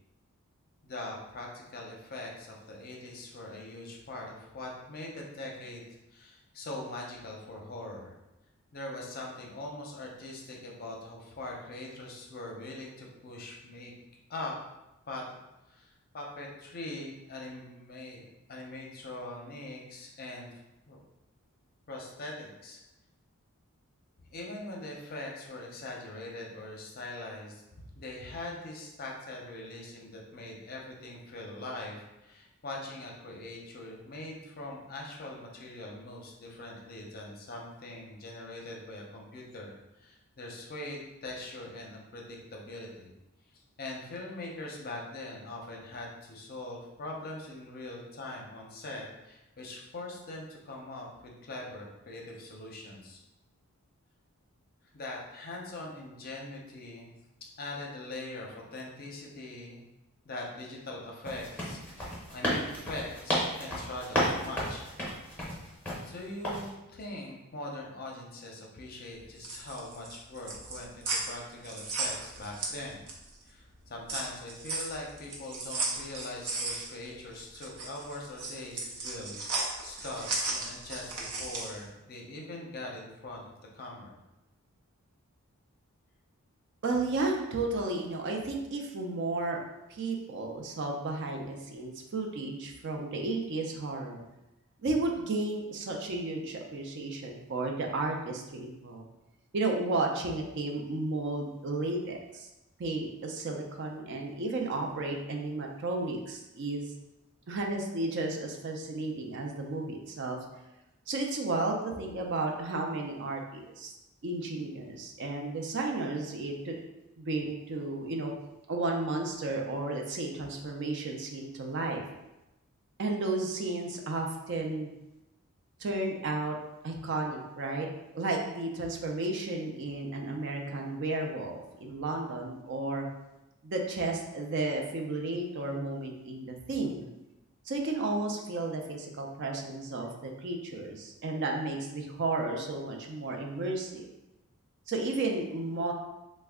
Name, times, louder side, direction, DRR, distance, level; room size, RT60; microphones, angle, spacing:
voice 1, 0.8-5.8 6.1-8.1 8.7-13.9 14.3-14.5 15.1-15.2 15.7-20.5 20.9-21.0 21.9-22.8 24.3-39.7 40.0-43.1 43.5-53.2 54.9-57.1 57.6-59.8 60.2-61.8 62.1-64.8 66.0-73.0 73.4-83.4 83.7-84.2, left 2 dB, 40° left, -1 dB, 0.5 m, -42 dB
sound 1, 61.2-66.1 66.4-66.7, equal, 5° left, 0.7 m, -32 dB
sound 2, 69.2-73.3 73.7-81.8, right 3 dB, 85° right, 0.7 m, -35 dB
voice 2, 86.8-89.6 89.9-94.2 94.8-99.0 99.5-102.5 102.8-106.9 107.5-110.4 111.1-113.9 114.2-116.7 117.2-118.3 118.7-122.1 123.0-124.9 125.8-126.6 126.8-127.9 128.1-133.1 133.6-137.0 137.7-144.1 144.9-145.9, right 2 dB, 50° right, 1 dB, 0.4 m, -33 dB
3.3 x 2.1 x 3.5 m, 0.95 s
head